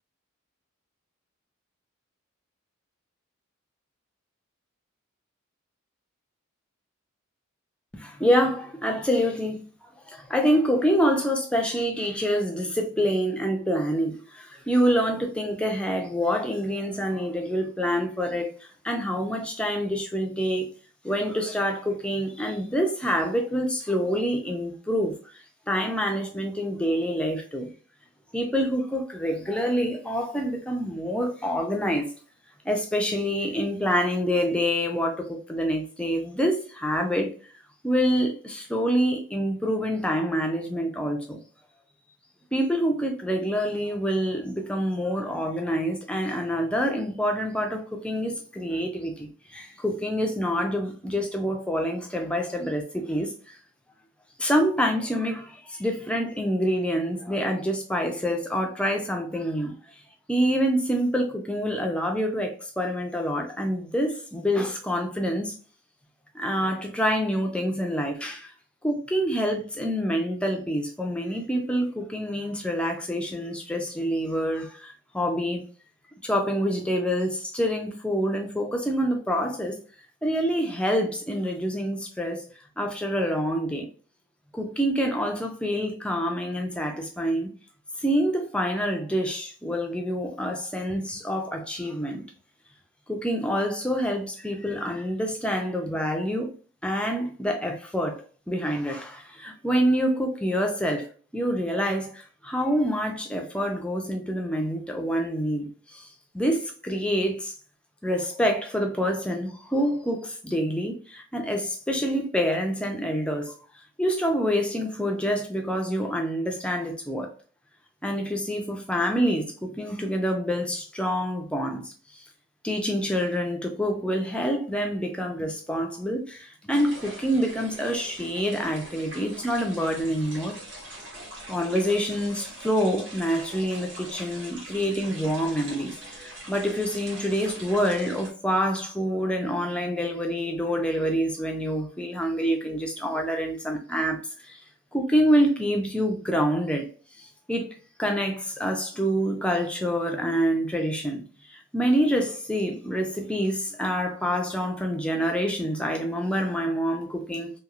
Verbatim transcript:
Yeah, absolutely. I think cooking also especially teaches discipline and planning. You will learn to think ahead what ingredients are needed, you'll plan for it, and how much time dish will take, when to start cooking, and this habit will slowly improve time management in daily life too. People who cook regularly often become more organized, especially in planning their day, what to cook for the next day. This habit will slowly improve in time management also. People who cook regularly will become more organized, and another important part of cooking is creativity. Cooking is not ju- just about following step by step recipes. Sometimes you mix different ingredients, they adjust spices, or try something new. Even simple cooking will allow you to experiment a lot, and this builds confidence uh, to try new things in life. Cooking helps in mental peace. For many people, cooking means relaxation, stress reliever, hobby. Chopping vegetables, stirring food, and focusing on the process really helps in reducing stress after a long day. Cooking can also feel calming and satisfying. Seeing the final dish will give you a sense of achievement. Cooking also helps people understand the value and the effort behind it. When you cook yourself, you realize how much effort goes into the meant one meal. This creates respect for the person who cooks daily, and especially parents and elders. You stop wasting food just because you understand its worth. And if you see for families, cooking together builds strong bonds. Teaching children to cook will help them become responsible, and cooking becomes a shared activity. It's not a burden anymore. Conversations flow naturally in the kitchen, creating warm memories. But if you see in today's world of fast food and online delivery, door deliveries, when you feel hungry, you can just order in some apps. Cooking will keep you grounded. It connects us to culture and tradition. Many reci- recipes are passed on from generations. I remember my mom cooking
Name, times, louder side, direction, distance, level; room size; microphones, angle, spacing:
voice 1, 7.9-9.7 10.1-18.5 18.8-20.7 21.0-25.1 25.7-27.7 28.3-32.1 32.6-37.3 37.8-41.4 42.5-53.6 54.4-59.7 60.3-65.5 66.3-68.5 68.8-75.6 76.2-79.8 80.2-82.5 82.8-83.9 84.5-87.5 88.0-92.2 93.1-96.5 96.8-101.1 101.3-107.5 108.0-113.5 114.0-117.3 118.0-122.2 122.6-130.5 131.5-144.6 144.9-146.9 147.2-147.7 148.0-151.2 151.5-157.5, equal, 5° left, 0.4 m, -26 dB
sound 1, 126.7-138.3, right 1 dB, 60° right, 1.4 m, -42 dB
3.0 x 2.8 x 2.4 m
head